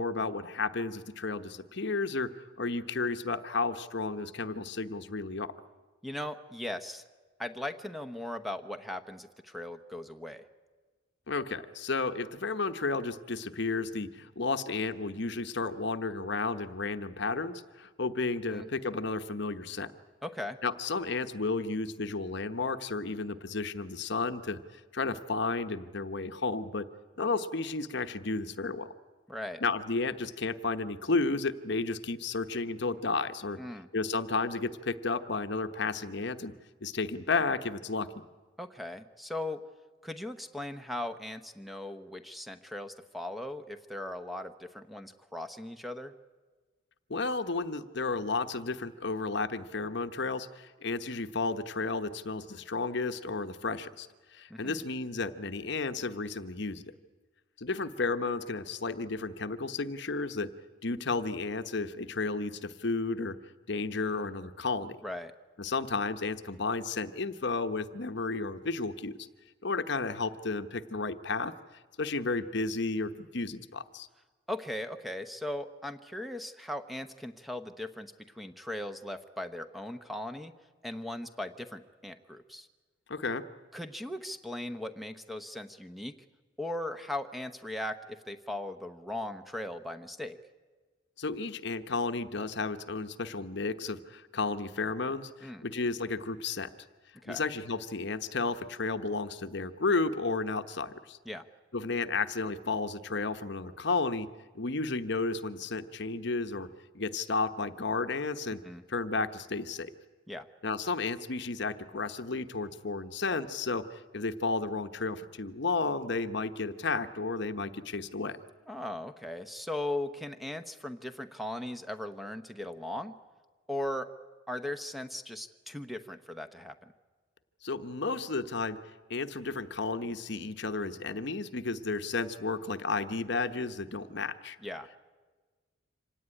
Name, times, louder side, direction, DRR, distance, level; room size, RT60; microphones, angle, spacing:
voice 1, 0.0-2.3 2.6-5.5 11.3-19.9 20.6-24.6 24.9-26.9 27.2-28.9 29.6-33.6 33.9-36.5 36.8-38.1 47.1-54.1 54.3-56.8 57.6-60.5 60.8-63.4 63.7-65.0 65.6-69.2 69.6-71.5 72.0-74.1 83.1-83.4 91.2-96.7 97.3-101.2 101.7-104.3 104.5-106.7 106.9-108.6 108.9-109.9 110.6-118.4 127.6-128.8 129.1-134.6, left 3 dB, 60° left, 10 dB, 1.0 m, -32 dB
voice 2, 6.0-7.0 7.4-10.4 18.5-18.7 20.2-20.6 29.3-29.6 33.6-33.9 38.6-39.6 40.0-46.1 54.5-54.8 65.0-65.3 74.5-80.5 80.8-82.7 83.7-86.1 86.6-90.4 95.4-95.6 97.2-97.4 101.3-101.4 108.6-108.8 110.3-110.5 118.7-123.1 123.7-124.1 124.5-126.9 134.6-134.9, left 1 dB, ahead, 8 dB, 0.9 m, -38 dB
26.0 x 17.5 x 9.9 m, 1.4 s
head